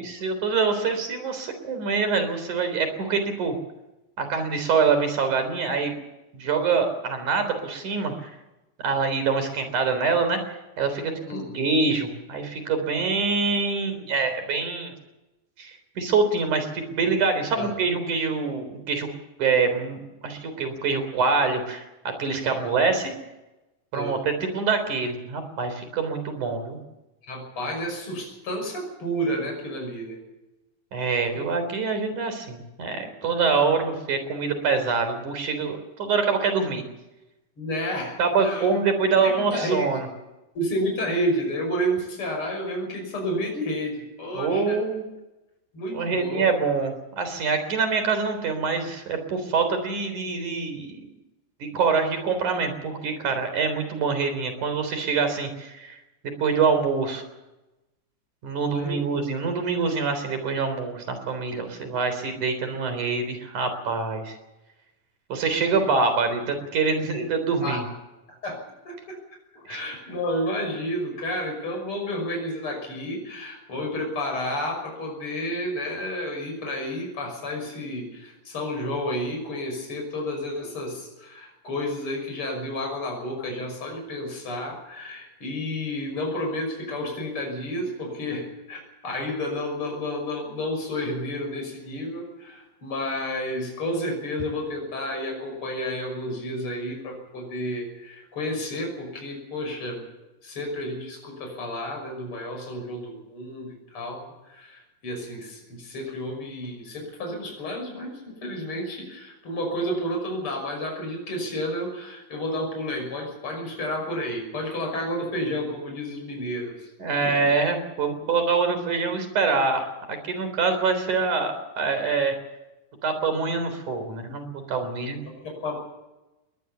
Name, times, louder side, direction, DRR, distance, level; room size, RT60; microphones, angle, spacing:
voice 1, 0.0-3.6 4.2-5.9 6.3-8.3 8.8-14.9 15.6-19.1 19.4-21.9 22.2-23.1 23.9-26.8 30.9-36.8 38.2-40.1 44.3-45.0 45.9-51.1 51.6-56.0 56.2-57.2 58.4-64.4 65.3-67.9 69.7-69.8 117.0-122.4 123.0-125.2, right 4 dB, 75° right, 9 dB, 5.2 m, -25 dB
voice 2, 11.3-11.7 17.5-17.7 22.4-22.7 23.9-24.2 27.3-30.2 31.3-31.4 37.6-38.7 39.2-39.9 40.5-44.8 45.7-46.4 58.7-59.1 65.6-65.7 67.6-67.8 68.4-68.6 68.8-69.2 69.5-100.1 100.4-104.2 104.4-116.9 117.2-117.5 125.4-125.8, equal, 40° left, 2 dB, 6.8 m, -31 dB
22.0 x 19.5 x 6.9 m, 1.0 s
omnidirectional pair, 3.6 m